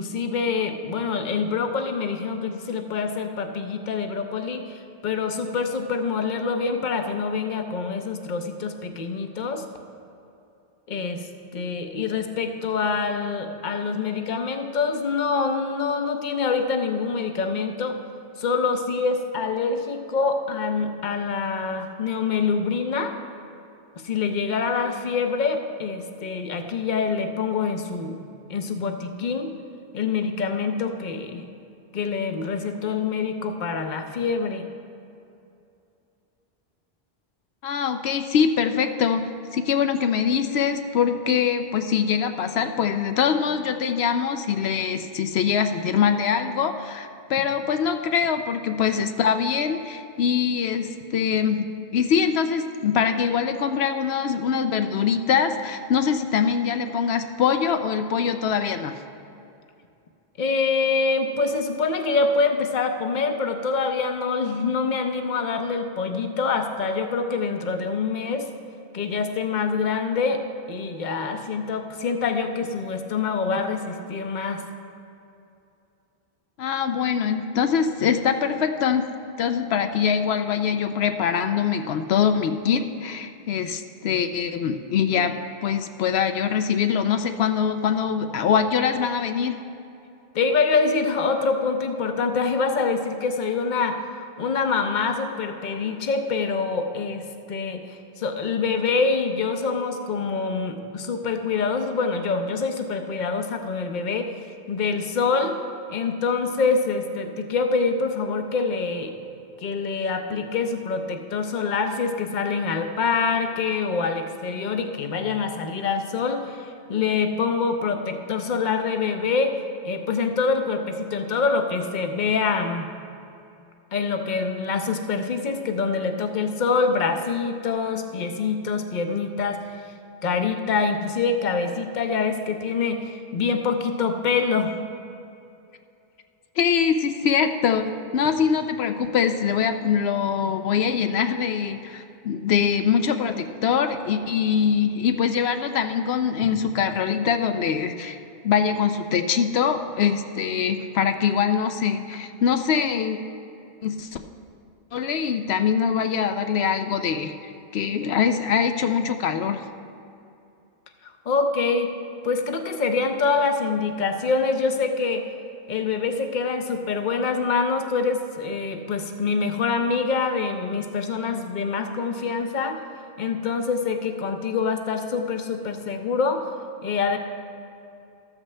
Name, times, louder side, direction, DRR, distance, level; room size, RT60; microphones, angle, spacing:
voice 1, 0.0-9.6 10.9-11.3 11.5-18.0 18.4-23.2 24.0-28.2 28.5-29.5 29.9-31.4 31.9-34.6 60.4-68.5 68.9-70.4 70.7-74.6 90.3-104.3 104.7-105.6 105.9-109.1 109.6-119.6 119.8-122.9 123.9-129.6 130.2-134.7 161.0-161.9 162.2-165.3 165.7-172.8 173.2-176.5 176.8-177.2, left 4 dB, 50° left, 6 dB, 0.9 m, -25 dB
voice 2, 37.6-51.7 51.9-59.0 76.6-79.1 79.4-89.6 136.6-148.2 148.4-153.2 153.8-154.2 154.9-159.6, left 7 dB, 80° left, 8 dB, 0.8 m, -23 dB
13.5 x 13.0 x 3.3 m, 2.7 s
omnidirectional pair, 1.0 m